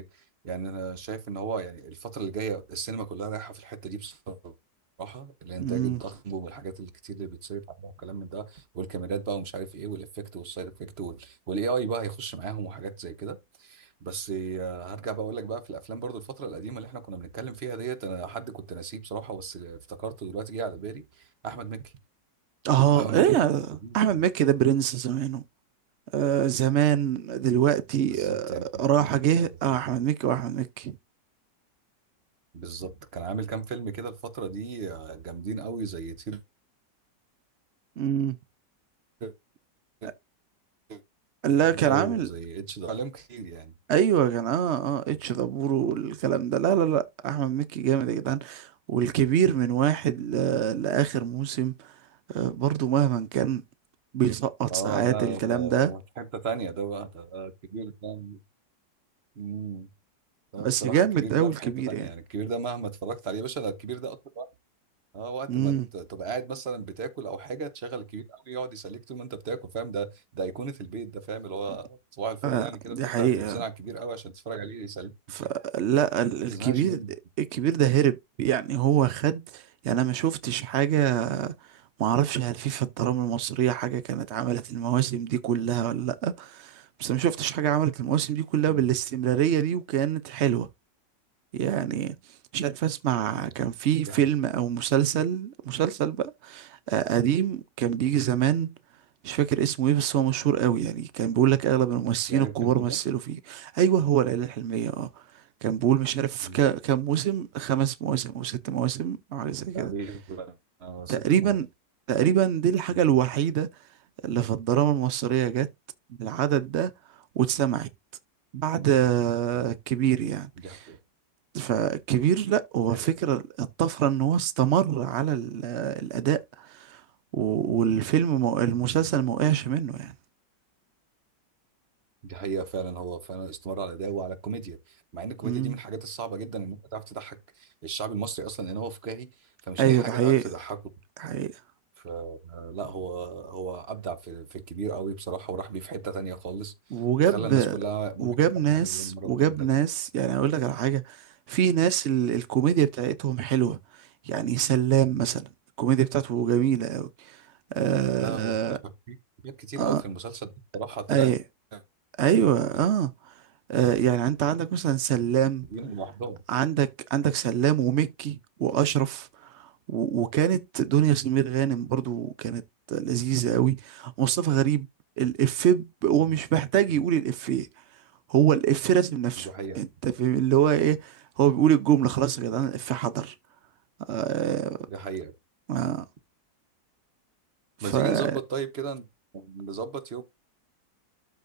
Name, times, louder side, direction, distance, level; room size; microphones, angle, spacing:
voice 1, 0.0-4.5 5.0-21.9 22.9-23.2 23.8-24.0 28.0-28.6 29.0-29.1 32.5-36.4 39.2-39.3 40.0-40.1 40.9-41.0 41.8-43.7 54.7-58.4 59.4-59.9 60.5-64.5 65.1-75.1 75.4-75.5 76.5-77.1 88.7-89.0 93.3-93.5 94.0-94.3 98.1-98.3 102.3-103.0 106.4-106.6 109.7-111.6 112.9-113.1 118.8-119.0 120.6-121.0 122.9-123.1 128.8-129.0 132.2-140.8 142.0-148.4 148.7-149.7 155.1-155.3 158.2-159.2 159.4-161.3 161.7-161.8 162.7-162.8 165.7-166.4 176.2-176.3 176.9-177.0 179.4-179.8 184.9-185.3 187.8-189.1 189.3-190.2, right 5 dB, 40° right, 1.1 m, -35 dB
voice 2, 5.6-6.0 22.6-25.4 26.1-30.9 38.0-38.4 40.0-40.1 41.4-42.3 43.9-51.9 52.3-53.6 54.1-55.9 60.6-62.1 65.5-65.8 72.4-73.6 75.3-77.0 77.5-81.5 82.0-90.7 91.5-92.2 92.5-98.8 99.2-105.1 105.6-109.9 111.1-111.7 112.1-113.7 114.2-115.7 116.2-116.9 117.4-117.9 118.5-120.8 121.5-127.0 127.3-130.1 135.4-135.8 139.8-140.4 141.2-141.5 146.9-147.7 148.2-153.8 154.3-155.5 155.8-157.4 157.7-158.8 159.8-160.0 161.1-161.4 162.2-163.1 163.7-165.6 166.5-172.6 172.9-174.9 175.2-177.7 178.3-179.5 179.8-183.3 184.1-184.8 185.7-186.0 187.8-188.4, right 10 dB, 75° right, 0.6 m, -25 dB
12.5 x 5.1 x 2.6 m
omnidirectional pair, 2.0 m